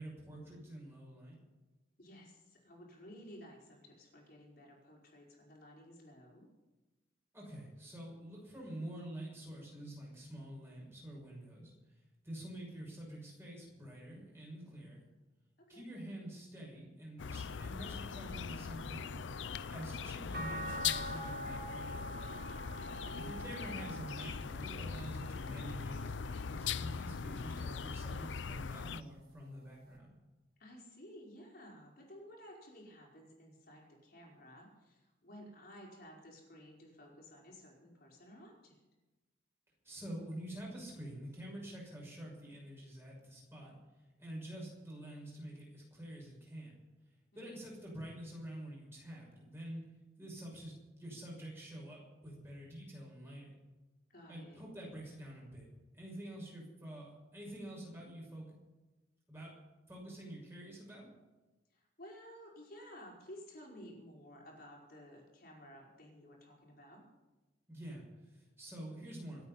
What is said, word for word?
Their portraits in low light? Yes, I would really like some tips for getting better portraits when the lighting is low. Okay, so look for more light sources like small lamps or windows. This will make your subject's face brighter and clearer. Keep Okay. your hands steady and, res- and rest your focus simply as shaking hands help keep your mind grounded. If your camera has a light, you don't want to put your main gaze too deeply because your subjects get a lot more from the background. I see, yeah. But then what actually happens inside the camera when I tap the screen to focus on a certain person or object? So when you tap the screen, the camera checks how sharp the image is at the spot and adjusts the lens to make it as clear as it can. Then it sets the brightness around where you tapped. Then this helps your your subjects show up with better detail and lighting. Got I it. hope that breaks it down a bit. Anything else you're uh, anything else about you folk about focusing you're curious about? Well, yeah, please tell me more about the camera thing you were talking about. Yeah. So here's more.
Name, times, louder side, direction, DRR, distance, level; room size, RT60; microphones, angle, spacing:
voice 1, 0.0-1.4 7.3-11.9 12.2-15.0 15.7-19.1 19.7-22.4 23.1-30.1 39.8-43.8 44.2-46.8 47.3-49.8 50.2-53.5 54.3-58.5 59.3-59.5 59.9-61.1 67.7-69.4, right 1 dB, 15° right, -3 dB, 6.5 m, -47 dB
voice 2, 2.0-6.5 15.6-15.8 23.0-23.3 30.6-38.8 47.3-47.6 54.1-54.6 61.7-67.0, equal, 50° left, -2 dB, 5.0 m, -54 dB
sound 1, 17.2-29.0, left 6 dB, 75° left, 0.6 m, -41 dB
sound 2, 20.3-26.6 27.2-28.6 30.0-30.1, right 1 dB, 50° right, 2.0 m, -47 dB
26.5 x 9.2 x 5.7 m, 1.1 s
head